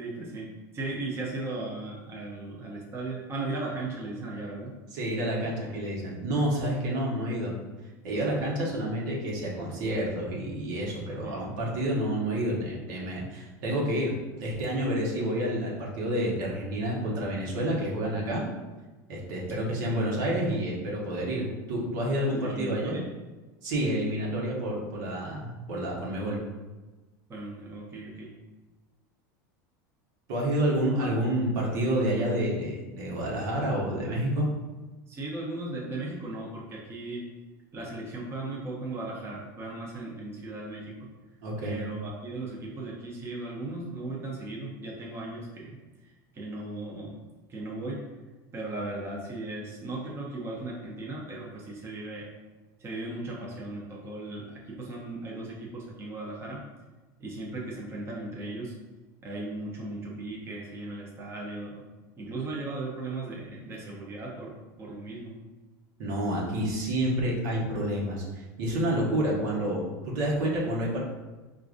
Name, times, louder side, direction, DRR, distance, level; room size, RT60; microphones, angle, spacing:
voice 1, 0.0-4.7 11.2-11.4 19.9-20.1 22.3-23.0 27.3-28.3 31.0-31.1 35.1-37.2 37.7-41.1 41.6-47.2 47.5-48.0 48.5-52.3 52.8-56.6 57.2-58.7 59.2-61.8 62.2-65.4, right 2 dB, 25° right, -3 dB, 0.8 m, -37 dB
voice 2, 4.9-7.5 8.0-18.4 19.1-23.0 23.6-26.4 30.3-34.5 41.4-41.8 66.0-71.0, right 1 dB, 70° right, -3 dB, 1.2 m, -29 dB
4.6 x 2.5 x 2.5 m, 1.2 s
supercardioid pair, 115°, 11 cm